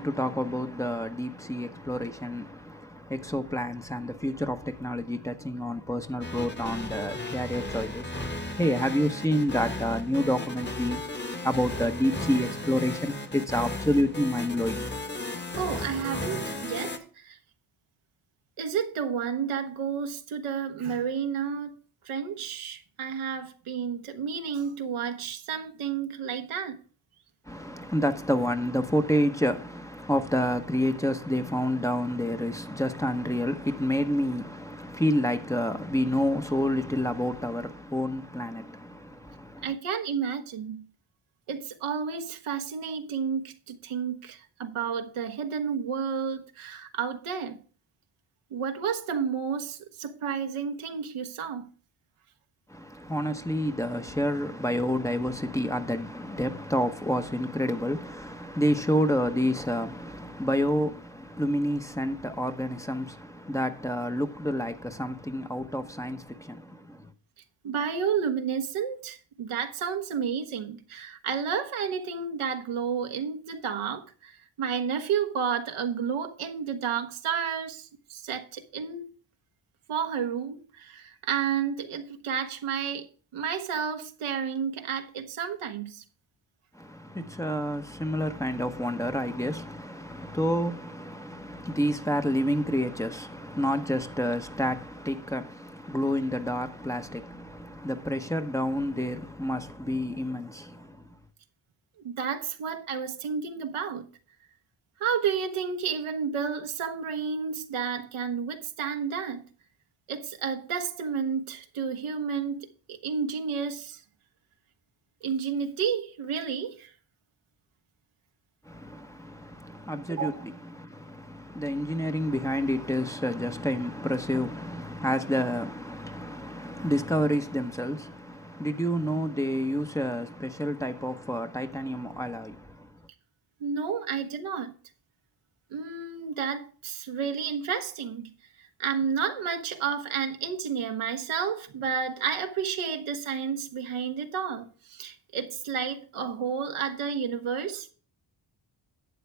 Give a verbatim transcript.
to talk about the deep sea exploration, exoplanets, and the future of technology, touching on personal growth and uh, career choices. Hey, have you seen that uh, new documentary about the deep sea exploration? It's absolutely mind blowing. Oh, I haven't yet. Is it the one that goes to the Marina Trench? I have been t- meaning to watch something like that. That's the one. The footage uh, of the creatures they found down there is just unreal. It made me feel like uh, we know so little about our own planet. I can imagine. It's always fascinating to think about the hidden world out there. What was the most surprising thing you saw? Honestly, the sheer biodiversity at the depth of was incredible. They showed uh, these uh, bioluminescent organisms that uh, looked like something out of science fiction. Bioluminescent? That sounds amazing. I love anything that glow in the dark. My nephew got a glow in the dark stars set in for her room and it catch my myself staring at it sometimes. It's a similar kind of wonder, I guess. Though these were living creatures, not just uh, static uh, glow in the dark plastic. The pressure down there must be immense. That's what I was thinking about. How do you think you even build submarines that can withstand that? It's a testament to human ingenious ingenuity, really. Absolutely. The engineering behind it is uh, just impressive as the discoveries themselves. Did you know they use a special type of uh, titanium alloy? No, I do not. Mm, that's really interesting. I'm not much of an engineer myself, but I appreciate the science behind it all. It's like a whole other universe.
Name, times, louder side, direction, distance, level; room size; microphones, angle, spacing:
voice 1, 0.0-8.1 8.6-11.0 11.4-14.9 27.5-39.7 52.7-67.1 86.7-101.0 118.6-132.9, equal, 5° left, 0.9 m, -29 dB
sound 1, 6.2-17.0, left 2 dB, 20° left, 1.5 m, -35 dB
voice 2, 15.5-17.4 18.6-21.7 22.0-26.8 39.6-40.8 41.5-47.6 48.5-51.7 67.6-79.1 79.9-83.1 83.3-86.0 102.0-104.1 105.0-109.4 110.1-114.0 115.2-116.9 120.1-120.4 133.6-134.7 135.7-138.3 138.6-147.9, right 7 dB, 85° right, 1.3 m, -31 dB
11.5 x 8.0 x 3.4 m
cardioid pair, 75°, 48 cm